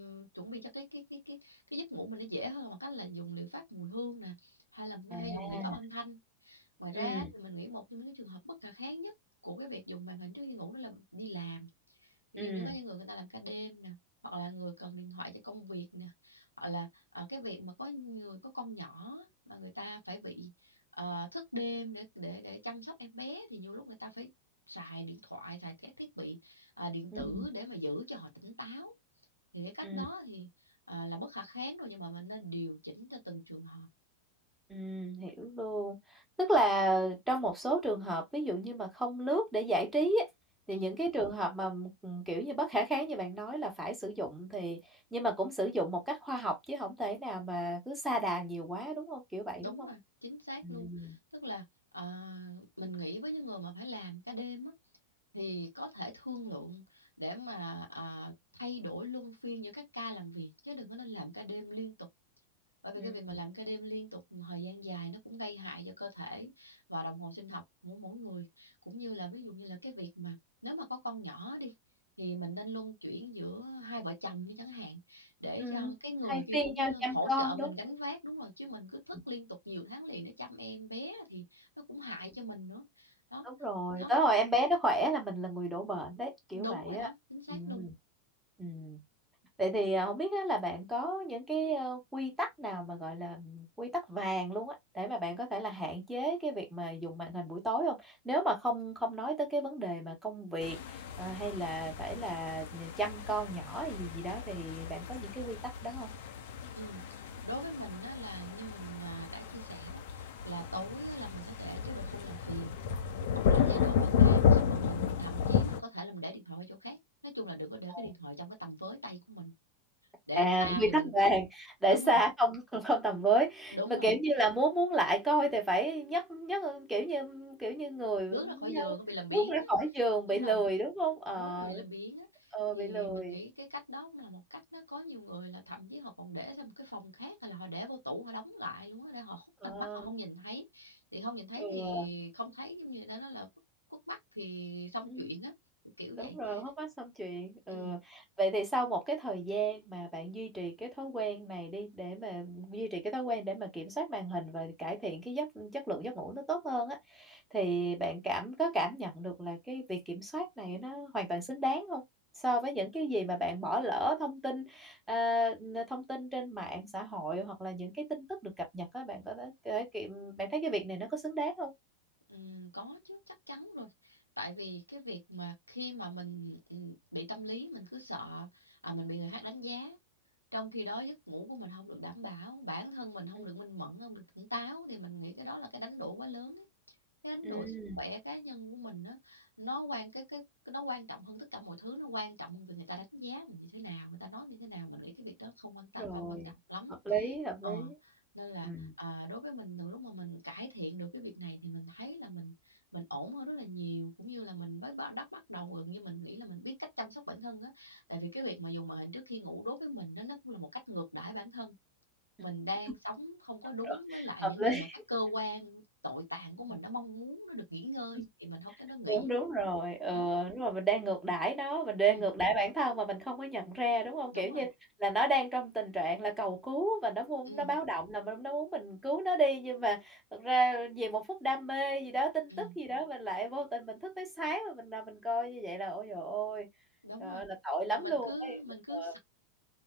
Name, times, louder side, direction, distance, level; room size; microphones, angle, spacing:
voice 1, 0.0-9.1 9.4-11.7 12.0-14.0 14.2-24.3 24.7-28.9 29.5-30.5 30.9-33.9 40.7-40.9 49.6-51.7 51.9-54.7 55.3-62.1 62.8-70.4 70.6-71.7 72.2-83.5 84.0-84.1 86.5-87.9 106.8-112.7 113.3-117.0 117.2-119.5 120.3-121.3 121.9-122.2 123.7-124.1 128.3-129.7 130.3-130.6 131.3-143.5 143.9-145.5 146.0-146.6 147.7-148.0 172.3-180.0 180.5-186.7 187.2-187.7 188.0-197.3 197.6-211.7 212.4-219.4 220.1-220.3 222.1-222.2 224.3-224.7 227.5-227.8 232.5-232.7 237.0-237.4 237.9-239.2, equal, 90° left, 0.7 m, -41 dB
voice 2, 5.1-5.8 6.9-7.3 12.3-12.8 27.1-27.5 29.8-30.1 34.7-40.3 40.7-44.8 45.1-49.7 50.6-51.2 63.0-63.4 75.6-75.9 76.3-77.7 83.4-87.1 87.5-87.9 88.6-89.0 89.6-106.1 113.5-113.8 117.9-118.1 120.4-128.4 128.7-128.9 129.3-131.8 132.5-133.4 139.6-140.1 141.6-142.1 145.1-145.3 146.2-162.0 162.4-171.7 183.4-183.5 187.4-188.0 196.0-196.5 197.1-197.9 198.6-198.9 213.8-214.0 214.4-214.9 218.2-218.3 219.1-224.7 225.0-236.7 237.2-238.6 238.9-239.1, right 1 dB, 5° right, 1.1 m, -33 dB
sound 1, 100.6-115.8, left 7 dB, 55° left, 0.4 m, -32 dB
3.9 x 2.1 x 2.3 m
figure-of-eight pair, 90°, 0 cm